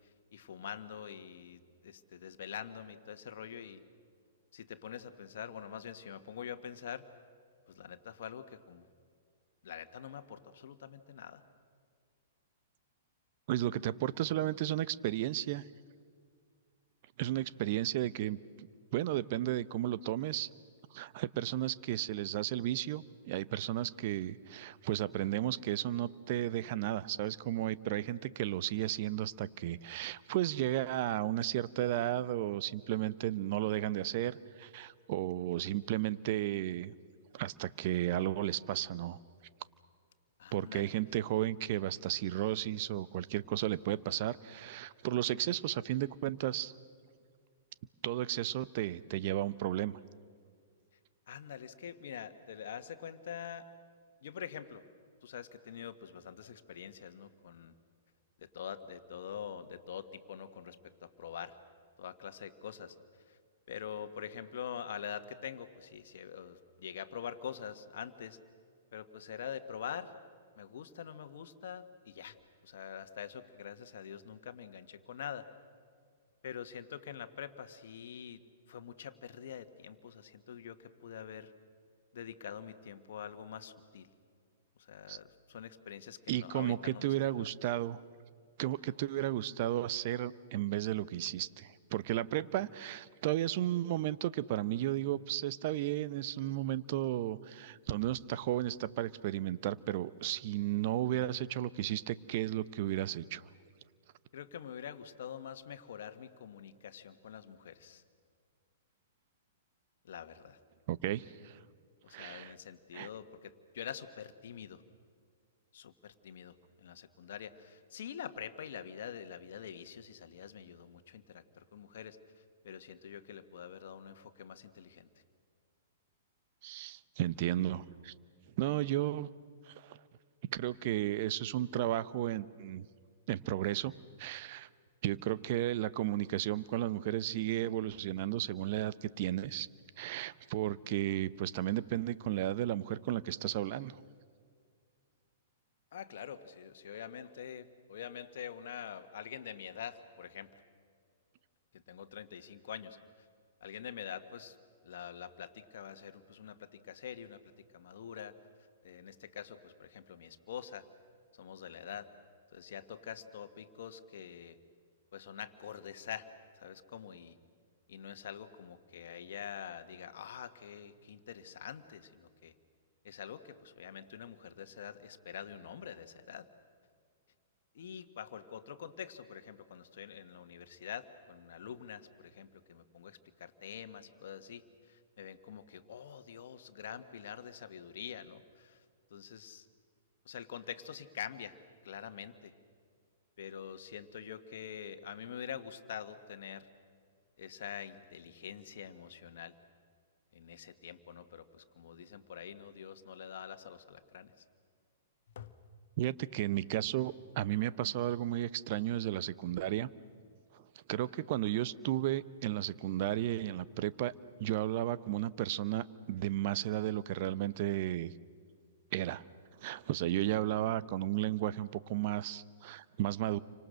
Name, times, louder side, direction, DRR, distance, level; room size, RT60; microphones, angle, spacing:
voice 1, 0.3-3.8 4.5-7.1 7.7-8.9 9.6-11.4 40.4-40.9 51.3-53.7 54.2-54.8 55.2-57.7 58.4-61.6 62.0-62.9 63.3-63.4 63.7-68.4 68.9-70.1 70.6-72.4 72.6-75.5 76.4-78.4 78.7-81.5 82.1-84.1 84.8-87.5 104.3-108.0 110.0-110.6 112.0-114.8 115.7-122.2 122.6-125.1 145.9-150.6 151.7-153.0 153.6-154.6 154.8-157.4 157.7-158.3 158.8-160.9 161.4-162.1 162.5-164.6 165.1-167.4 167.9-172.5 173.0-176.5 177.7-188.8 189.1-189.7 190.2-191.6 191.8-192.5 193.4-196.7 197.4-199.6 200.3-204.3 205.3-205.5, left 9 dB, 65° left, 10 dB, 1.6 m, -45 dB
voice 2, 13.5-15.6 17.2-18.7 18.9-20.5 20.9-36.9 37.3-39.2 40.5-46.7 48.0-50.0 85.1-85.2 86.3-88.0 88.6-103.4 110.9-111.6 112.1-112.5 112.9-113.1 126.6-128.1 128.6-129.3 129.7-130.0 130.4-132.9 133.3-134.7 135.0-139.7 140.0-144.0 206.0-209.9 210.5-210.6 210.9-214.1 214.4-218.1 218.9-219.2 219.6-223.4, right 13 dB, 50° right, 17 dB, 0.8 m, -33 dB
30.0 x 25.0 x 6.5 m, 2.1 s
hypercardioid pair, 115°, 0 cm